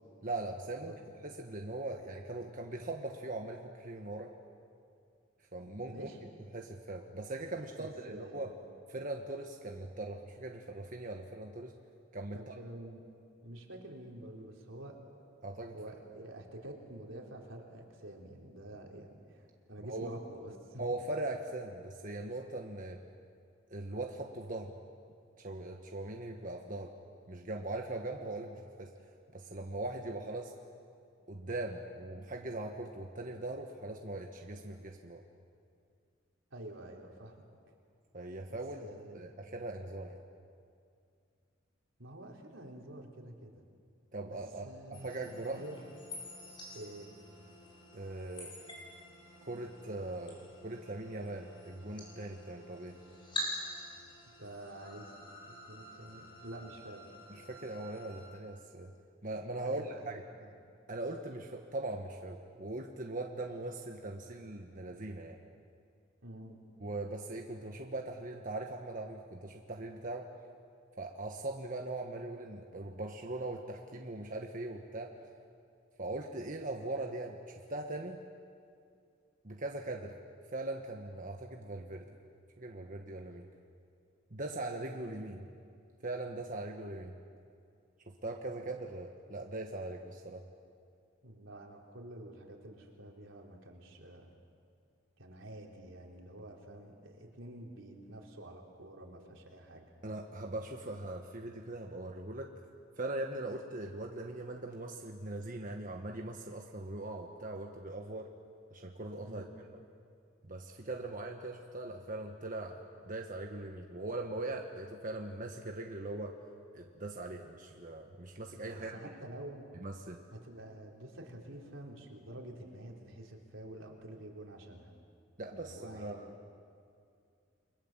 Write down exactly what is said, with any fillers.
لا لا، بس هي ممكن تتحسب لان هو يعني كانوا كان بيخبط فيه وعمال يفك فيه من ورا، فممكن ماشي. ممكن تتحسب فعلا. بس هي كده كان مش طرد بس لان هو فيران توريس كان متطرف، مش فاكر رافينيا ولا فيران توريس كان هو متطرف. كان مش فاكر مين برضه، بس هو اعتقد هو فيران. احتكاك مدافع فرق اجسام يعني، ده يعني انا جسمي هو اقوى بس. هو فرق اجسام، بس هي النقطه ان الواد حطه في ظهره. تشاو- تشاوميني بقى في ظهره مش جنبه، عارف لو جنبه هقول لك مش هتحس. بس لما واحد يبقى خلاص قدام ومحجز على كورته والتاني في ظهره، فخلاص ما بقتش جسم في جسم بقى. ايوه ايوه فاهمك. فهي بس فاول بس آه، اخرها انذار يعني. ما هو اخرها انذار كده كده. طب أ- بس أ- افاجئك آه، برأيي. ايه. آه، كرة آه، كرة لامين يامال الجون التاني بتاع مبابي. ده عايز الجون التاني؟ لا مش فاكر. مش فاكر الاولاني ولا التاني، بس آه، ما, ما انا هقول لك حاجة. ايوه ايوه. انا قلت مش ف... طبعا مش فاول، وقلت الواد ده ممثل تمثيل ابن لذينه يعني. مم. وبس ايه، كنت بشوف بقى تحليل، انت عارف احمد عفيف، كنت اشوف التحليل بتاعه. فعصبني بقى ان هو عمال يقول ان برشلونة والتحكيم ومش عارف ايه وبتاع. فقلت ايه الافوره دي يعني، شفتها تاني بكذا كادر. فعلا كان اعتقد فالفيردي، مش فاكر فالفيردي ولا مين، داس على رجله اليمين. فعلا داس على رجله اليمين. شفتها بكذا كادر، لا دايس على رجله الصراحه. لا انا كل الحاجات اللي شفتها بيها ما كانش، كان عادي يعني، اللي هو فاهم اتنين بيتنافسوا على الكورة ما فيهاش اي حاجة. انا هبقى اشوف ه- في فيديو كده هبقى اوريهولك. فعلا يا ابني انا قلت الواد لامين يامال ده ممثل ابن لذينه يعني، وعمال يمثل اصلا ويقع وبتاع، وقلت بيأفور عشان الكوره اتقطعت مم. منه. بس في كادر معين كده شفتها، لا فعلا طلع دايس على رجله اليمين، وهو لما وقع لقيته فعلا ماسك الرجل اللي هو اتداس عليها، مش مش ماسك اي حاجه بس حتى لو بيمثل. هتبقى دوسة خفيفة، مش لدرجة ان هي تتحسب فاول او تلغي جون عشانها. لا بس هو ما عادي.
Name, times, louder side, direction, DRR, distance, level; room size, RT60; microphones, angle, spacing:
voice 1, 0.2-0.9 1.2-4.3 5.5-6.1 6.5-8.5 8.9-11.7 12.1-12.5 15.4-15.8 19.8-20.1 20.8-23.0 23.7-24.7 25.4-26.9 27.3-28.9 29.3-30.5 31.3-35.2 38.1-40.2 44.1-45.6 47.9-48.5 49.4-50.4 50.6-53.0 57.3-58.9 59.2-60.2 60.9-65.4 66.8-70.3 71.0-75.1 76.0-78.2 79.4-80.2 80.5-82.1 82.6-83.4 84.3-85.5 86.0-87.2 88.2-90.4 100.0-102.5 103.0-108.3 108.7-109.8 110.4-116.3 116.7-119.2 119.7-120.2 125.4-126.3, right 2 dB, 40° right, 2 dB, 1.4 m, -40 dB
voice 2, 5.9-6.2 7.8-8.5 12.3-13.0 13.4-15.0 15.7-20.8 36.5-37.5 38.5-39.3 42.0-43.6 44.2-44.4 44.6-45.2 45.5-45.8 46.7-47.1 54.4-55.1 55.7-57.1 59.6-60.6 66.2-66.6 91.2-94.3 95.2-99.9 109.2-109.6 118.6-119.6 120.3-124.9 125.6-126.2, right 1 dB, 75° right, 0 dB, 3.8 m, -48 dB
sound 1, 44.9-58.3, left 1 dB, 25° left, 6.7 m, -47 dB
30.0 x 22.0 x 7.5 m, 2.4 s
head